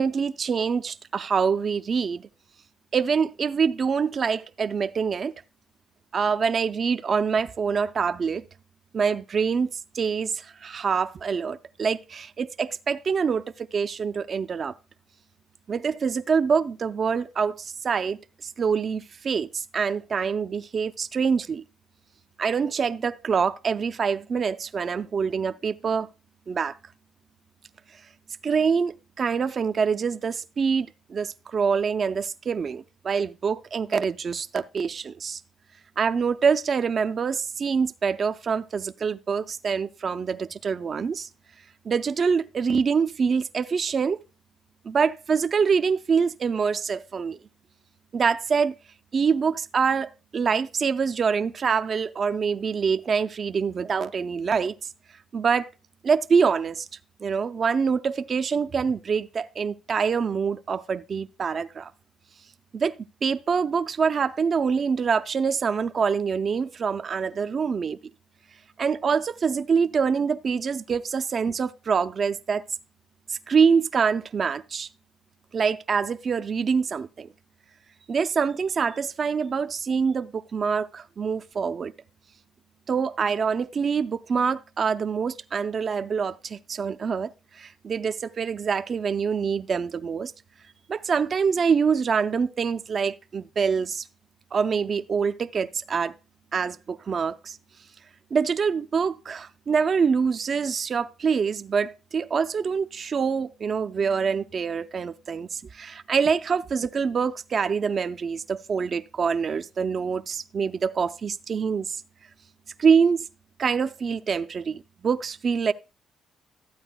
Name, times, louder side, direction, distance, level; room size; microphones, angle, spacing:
voice 1, 0.0-2.3 2.9-5.3 6.1-8.4 8.9-9.7 9.9-14.7 15.7-21.6 22.4-26.1 26.5-26.8 28.4-35.4 36.0-41.3 41.9-44.2 44.8-47.4 48.1-48.7 49.1-54.8 55.3-55.7 56.0-56.9 57.2-61.9 62.7-62.9 63.2-68.0 68.8-72.6 73.3-74.9 75.5-77.3 78.1-81.9 82.9-87.3 87.6-90.3 90.9-94.1 94.5-96.1 96.5-97.6 98.3-112.0 112.8-113.3 113.6-115.7, right 6 dB, 45° right, 0.4 m, -25 dB
12.5 x 8.6 x 2.2 m
cardioid pair, 90°, 0 cm